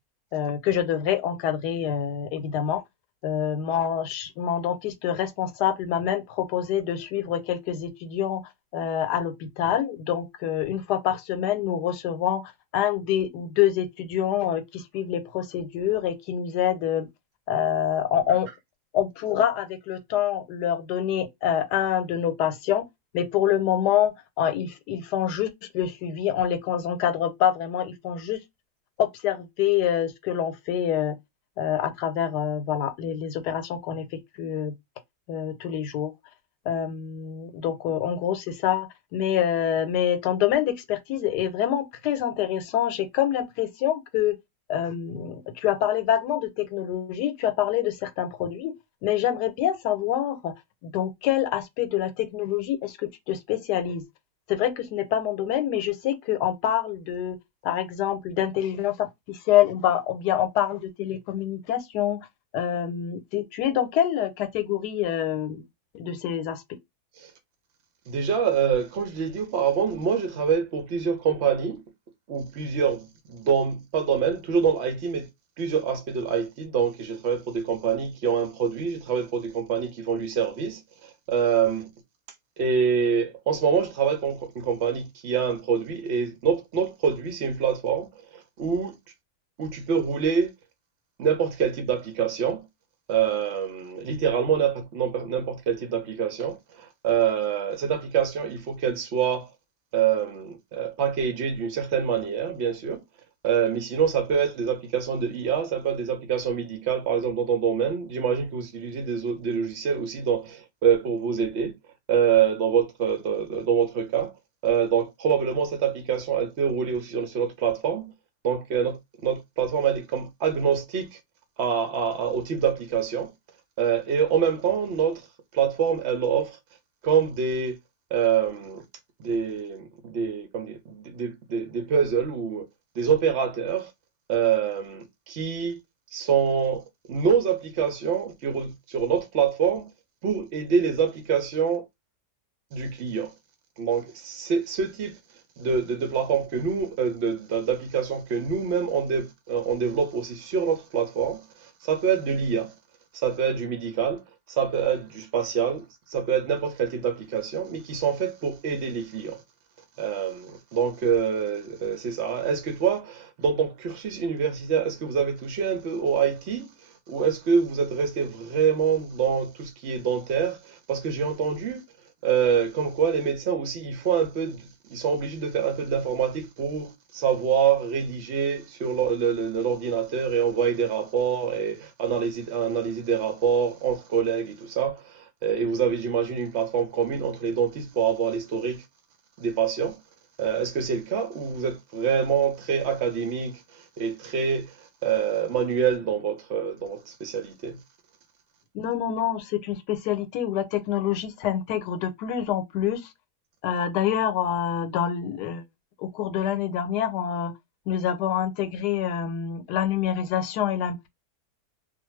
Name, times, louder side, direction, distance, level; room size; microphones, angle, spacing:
voice 1, 0.3-2.8 3.2-8.4 8.7-17.1 17.5-18.5 18.9-22.9 23.1-28.4 29.0-31.2 31.6-34.7 35.3-36.1 36.7-44.4 44.7-48.7 49.0-50.5 50.8-54.0 54.5-57.4 57.6-62.3 62.5-65.6 65.9-66.6 198.7-203.1 203.6-205.6 206.0-207.5 207.9-211.1, left 10 dB, 90° left, 1.2 m, -26 dB
voice 2, 68.1-71.8 72.3-75.3 75.6-81.9 82.6-89.0 89.6-90.5 91.2-92.7 93.1-99.5 99.9-103.0 103.4-111.7 112.1-114.3 114.6-118.1 118.4-121.2 121.6-123.3 123.8-125.3 125.5-126.6 127.0-127.8 128.1-128.8 129.2-132.7 133.0-133.9 134.3-135.8 136.1-136.8 137.1-139.9 140.2-141.9 142.7-143.3 143.8-145.2 145.6-152.7 153.1-154.2 154.6-159.4 160.0-166.7 167.1-171.8 172.2-188.8 189.4-190.0 190.4-197.8, right 7 dB, 60° right, 0.7 m, -25 dB
2.5 x 2.3 x 3.1 m
omnidirectional pair, 1.7 m